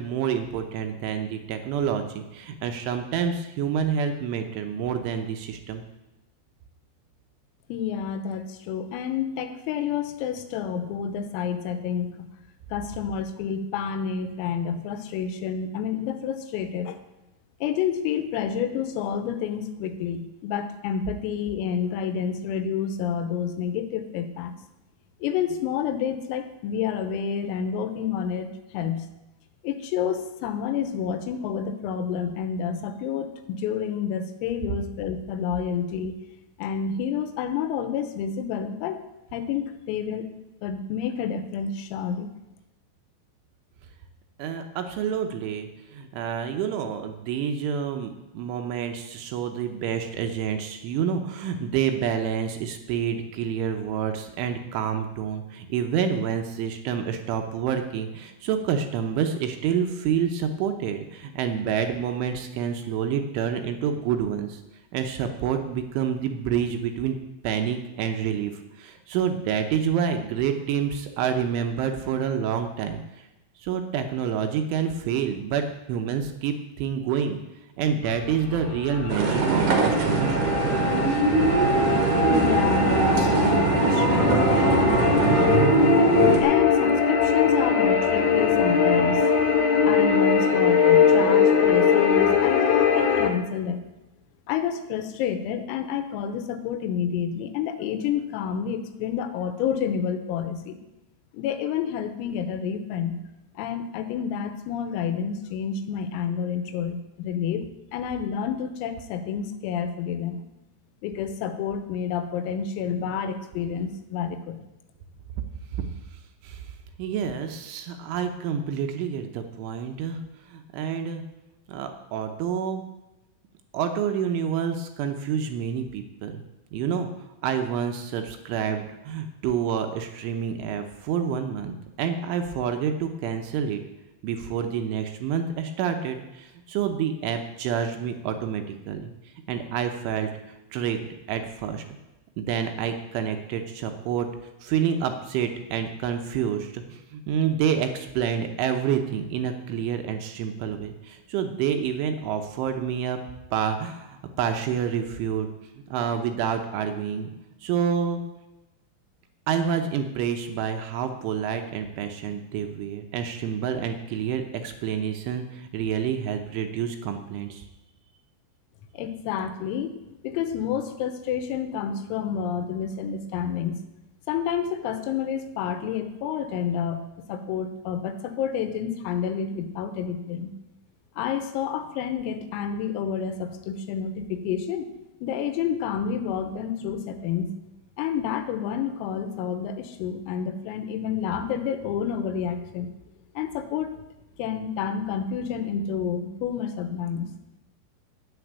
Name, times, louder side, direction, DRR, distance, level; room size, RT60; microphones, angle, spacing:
voice 1, 0.0-5.8 44.4-64.6 64.9-67.2 67.4-68.5 68.8-73.3 73.6-77.4 77.8-80.4 115.8-115.9 116.4-116.7 117.0-120.2 120.5-121.2 121.7-122.8 123.7-126.4 126.7-127.1 127.4-133.8 134.2-139.1 139.5-140.3 140.7-141.0 141.3-141.8 142.4-144.3 144.6-153.2 153.5-155.5 155.9-157.3 157.6-158.2 159.5-167.7, right 8 dB, 75° right, 6 dB, 3.1 m, -28 dB
voice 2, 7.7-12.3 12.7-17.0 17.6-24.5 25.2-29.1 29.6-36.2 36.6-39.1 39.3-40.3 40.6-42.3 82.3-84.4 86.4-89.2 89.9-93.8 94.5-100.8 101.3-103.2 103.6-110.4 111.0-114.6 169.0-170.0 170.2-173.8 174.3-180.5 181.2-184.9 185.2-187.6 188.0-192.9 193.4-194.0 194.4-197.3, left 7 dB, 85° left, 9 dB, 3.7 m, -29 dB
sound 1, 78.0-93.3, left 6 dB, 60° left, 2.9 m, -22 dB
sound 2, 79.1-86.4, right 3 dB, 60° right, 2.4 m, -21 dB
9.6 x 8.9 x 8.2 m, 0.98 s
omnidirectional pair, 6.0 m